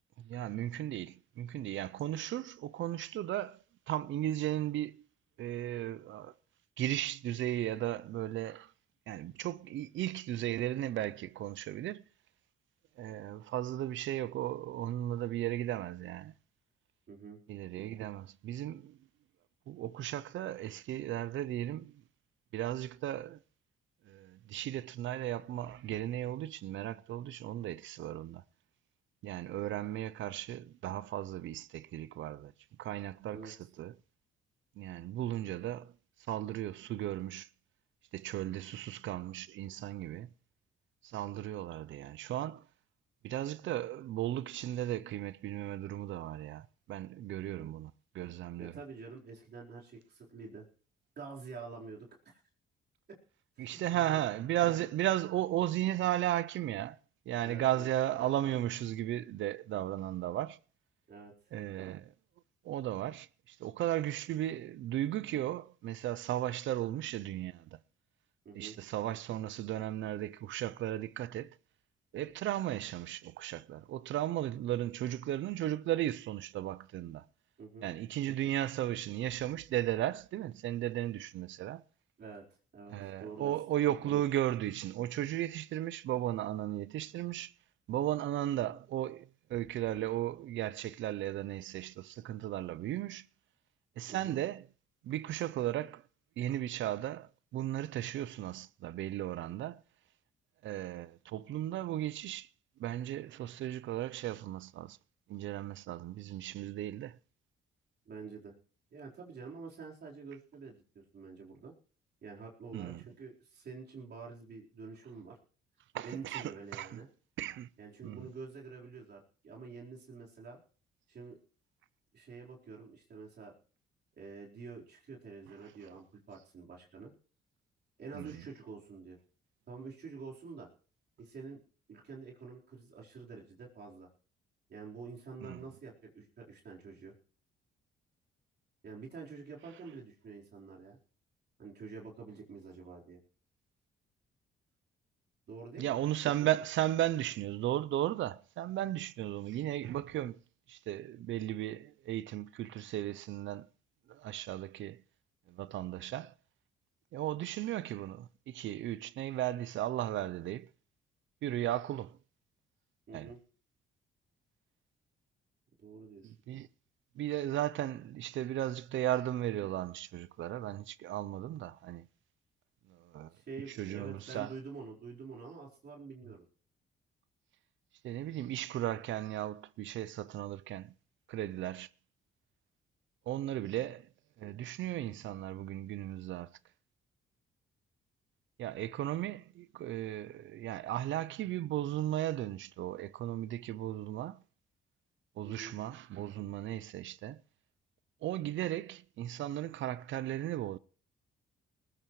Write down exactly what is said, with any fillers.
Ya mümkün değil. Mümkün değil. Yani konuşur. O konuştu da tam İngilizcenin bir e, giriş düzeyi ya da böyle yani çok i- ilk düzeylerini belki konuşabilir. E, fazla da bir şey yok. O, onunla da bir yere gidemez yani. Hı hı. İleriye gidemez. Bizim bu, o kuşakta eskilerde diyelim birazcık da e, dişiyle tırnağıyla yapma geleneği olduğu için, merak da olduğu için onun da etkisi var onda. Yani öğrenmeye karşı daha fazla bir isteklilik vardı. Çünkü kaynaklar Evet. kısıtlı. Yani bulunca da saldırıyor. Su görmüş, işte çölde susuz kalmış insan gibi saldırıyorlardı yani. Şu an birazcık da bolluk içinde de kıymet bilmeme durumu da var ya. Ben görüyorum bunu, E gözlemliyorum. tabii canım, eskiden her şey kısıtlıydı. Gaz yağlamıyorduk. İşte ha ha biraz biraz o, o zihniyet hala hakim ya. Yani Evet, gaz evet, yağı evet, alamıyormuşuz gibi de davranan da var. evet, Ee, o da var. İşte o kadar güçlü bir duygu ki o. Mesela savaşlar olmuş ya dünyada. hı hı, İşte savaş sonrası dönemlerdeki kuşaklara dikkat et. Hep travma yaşamış o kuşaklar. O travmaların çocuklarının çocuklarıyız sonuçta baktığında. hı hı. Yani İkinci Dünya Savaşı'nı yaşamış dedeler, değil mi? Senin dedeni düşün mesela. Evet, evet, Ee, doğru o, diyorsun. o yokluğu gördüğü için o çocuğu yetiştirmiş, babanı ananı yetiştirmiş. Baban anan da o öykülerle, o gerçeklerle ya da neyse işte o sıkıntılarla büyümüş. E Hı sen hı. de bir kuşak olarak yeni bir çağda bunları taşıyorsun aslında belli oranda. Ee, toplumda bu geçiş bence sosyolojik olarak şey yapılması lazım. İncelenmesi lazım. Bizim işimiz değil de. Bence de. Yani tabii canım, ama sen sadece görüşünü belirtiyorsun bence burada. Yani haklı olarak, Hmm. çünkü senin için bariz bir dönüşüm var. Benim için de öyle yani. Yani çünkü bunu Hmm. gözle görebiliyoruz artık. Ama yeni nesil mesela, şimdi şeye bakıyorum işte, mesela e, diyor, çıkıyor televizyona, diyor Ampul Partisi'nin başkanı. En Hı az üç hı. çocuk olsun diyor. Tamam, üç çocuk olsun da e, senin ülkende ekonomik kriz aşırı derecede fazla. Yani bu insanlar Hmm. nasıl yapacak üç, üç tane çocuğu? Yani bir tane çocuk yaparken bile düşünüyor insanlar ya. Hani çocuğa bakabilecek miyiz acaba diye. Doğru değil Ya mi? onu sen ben sen ben düşünüyoruz. Doğru doğru da sen ben düşünüyoruz onu. Yine bakıyorum işte belli bir eğitim kültür seviyesinden aşağıdaki vatandaşa. E o düşünmüyor ki bunu. iki üç neyi verdiyse Allah verdi deyip yürü ya kulum. Hı Yani hı. Doğru diyorsun. bir, bir de zaten işte birazcık da yardım veriyorlarmış çocuklara. Ben hiç almadım da hani e, üç Şey, çocuğun evet, ben olursa duydum onu. Duydum onu ama aslı var mı bilmiyorum. işte ne bileyim iş kurarken yahut bir şey satın alırken krediler onları bile e, düşünüyor insanlar bugün günümüzde artık. Ya ekonomi e, yani ahlaki bir bozulmaya dönüştü o ekonomideki bozulma, Hı hı. bozuşma, bozulma neyse işte. O giderek insanların karakterlerini bozuyor.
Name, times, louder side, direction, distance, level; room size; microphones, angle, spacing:
voice 1, 0.2-5.0 5.4-6.3 6.8-8.7 9.1-12.0 13.0-16.3 17.5-19.0 19.7-22.0 22.5-23.4 24.1-28.4 29.2-32.5 32.8-33.9 34.8-35.9 36.3-37.5 38.1-40.3 41.0-42.6 43.2-48.7 53.6-57.0 57.3-60.6 61.5-62.1 62.6-67.8 68.5-71.5 72.1-77.2 77.8-81.8 82.9-87.5 87.9-93.3 94.0-94.6 95.0-96.0 96.4-99.8 100.6-102.5 102.8-105.0 105.3-107.2 112.7-113.0 115.9-116.9 117.4-117.7 118.0-118.3 128.1-128.3 135.4-135.6 145.8-150.4 150.7-153.7 154.1-155.0 155.5-156.3 157.1-160.7 161.4-162.2 163.1-163.3 166.2-166.7 167.2-172.1 172.9-173.3 173.7-174.5 178.0-180.9 181.3-181.9 183.3-184.1 184.4-186.5 188.6-194.4 195.4-197.4 198.2-200.8, right 13 dB, 75° right, 0.6 m, -35 dB
voice 2, 17.1-17.4 33.3-33.5 47.5-47.7 48.6-50.7 51.2-52.4 53.1-53.2 53.6-53.7 54.0-54.2 57.4-57.9 61.1-61.3 68.4-68.8 77.6-77.9 82.2-82.5 82.7-83.5 94.1-94.4 108.1-108.5 108.9-111.7 112.2-115.4 116.0-117.1 117.8-120.6 121.1-121.4 122.1-123.5 124.2-127.1 128.0-129.2 129.7-130.7 131.2-131.6 131.9-134.1 134.7-137.1 138.8-141.0 141.6-143.2 145.5-146.0 163.1-163.4 165.8-166.3 173.3-176.4 195.4-195.8, right 5 dB, 55° right, 4.2 m, -47 dB
19.5 x 16.0 x 3.2 m
cardioid pair, 90°, 20 cm